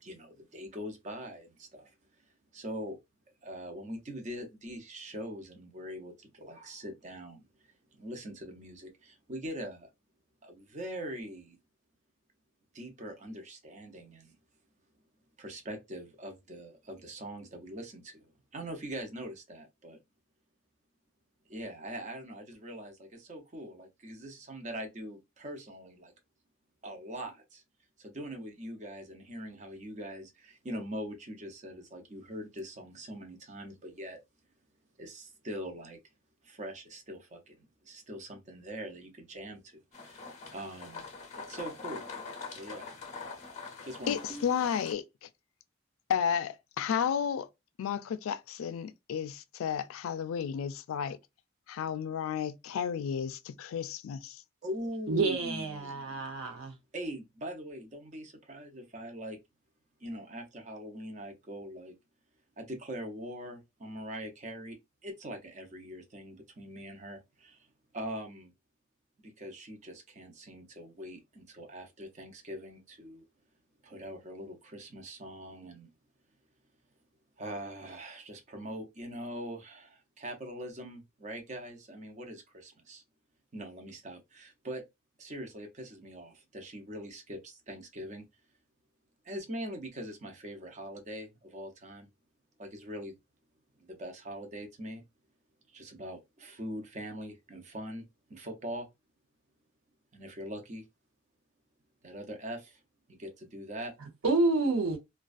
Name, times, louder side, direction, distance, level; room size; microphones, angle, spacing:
voice 1, 0.0-1.9 2.5-3.0 3.4-7.5 8.0-9.9 10.4-11.6 12.7-14.4 15.4-20.0 21.5-26.1 26.8-27.6 28.0-34.2 35.0-36.0 36.4-41.0 41.5-42.1 42.5-42.9 43.8-44.8 54.6-56.2 56.9-59.4 60.0-61.9 62.6-67.7 67.9-68.5 69.2-73.2 73.8-75.9 77.4-83.0 83.5-84.8 85.2-88.3 89.2-92.1 92.6-93.2 93.8-95.0 95.7-98.0 98.3-98.9 100.1-100.9 102.0-102.8 103.1-103.9 104.6-104.7, equal, 35° right, 0.6 m, -42 dB
sound 1, 39.9-44.9, left 4 dB, 35° left, 0.7 m, -44 dB
voice 2, 44.1-45.0 46.1-47.5 47.8-51.2 51.7-54.4, left 7 dB, 85° left, 0.3 m, -32 dB
voice 3, 55.1-56.8 104.2-105.0, right 3 dB, 90° right, 0.7 m, -28 dB
2.4 x 2.2 x 2.4 m
head